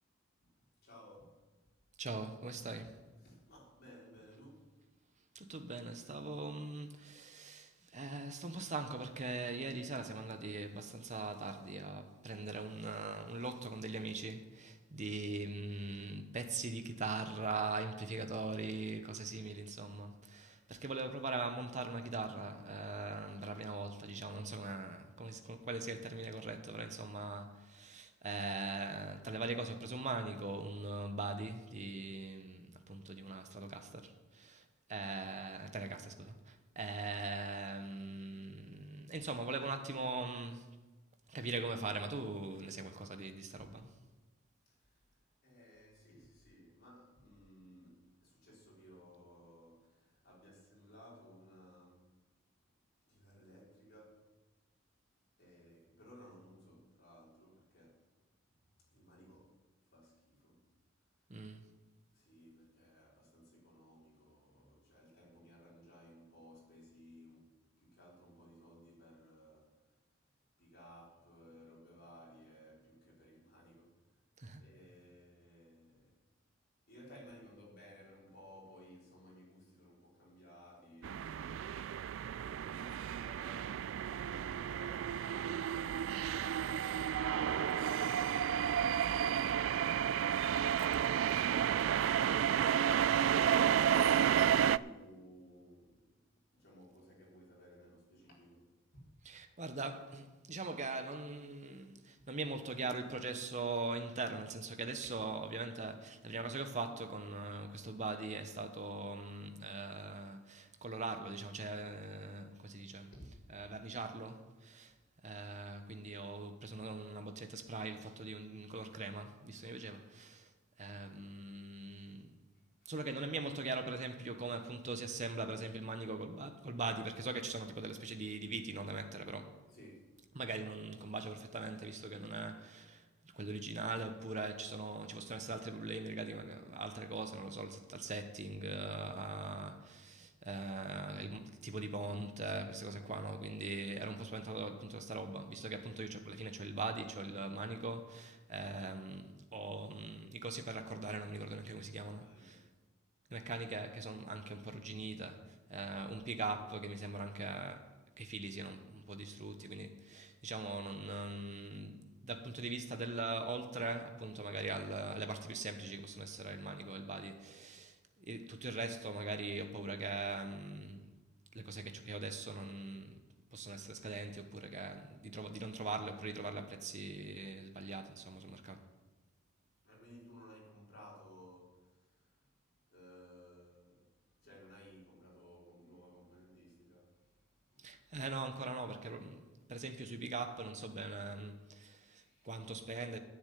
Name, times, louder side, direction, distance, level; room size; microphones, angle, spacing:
voice 1, 0.8-1.3 3.2-4.8 42.5-42.6 43.6-43.7 44.7-45.0 45.4-52.1 53.1-54.2 55.4-58.0 58.9-59.5 59.9-60.6 62.1-69.7 70.6-73.9 74.6-76.1 76.9-90.5 90.9-92.3 93.4-96.2 96.5-99.1 99.4-99.6 102.2-102.3 113.1-113.3 122.8-122.9 129.7-130.2 152.0-152.6 179.8-182.4 182.9-184.1 184.3-187.4 187.7-188.0 192.1-192.6, equal, 55° left, 4.3 m, -59 dB
voice 2, 2.0-2.9 5.3-40.7 41.3-43.9 61.3-61.6 74.4-74.6 93.9-94.0 99.2-113.1 113.5-114.9 115.2-120.5 120.8-122.4 122.8-129.6 130.3-152.6 153.3-171.1 171.5-173.2 173.5-178.9 187.8-193.2, right 3 dB, 40° right, 1.1 m, -42 dB
sound 1, 81.0-94.8, right 9 dB, 75° right, 0.3 m, -32 dB
10.0 x 7.2 x 9.4 m
head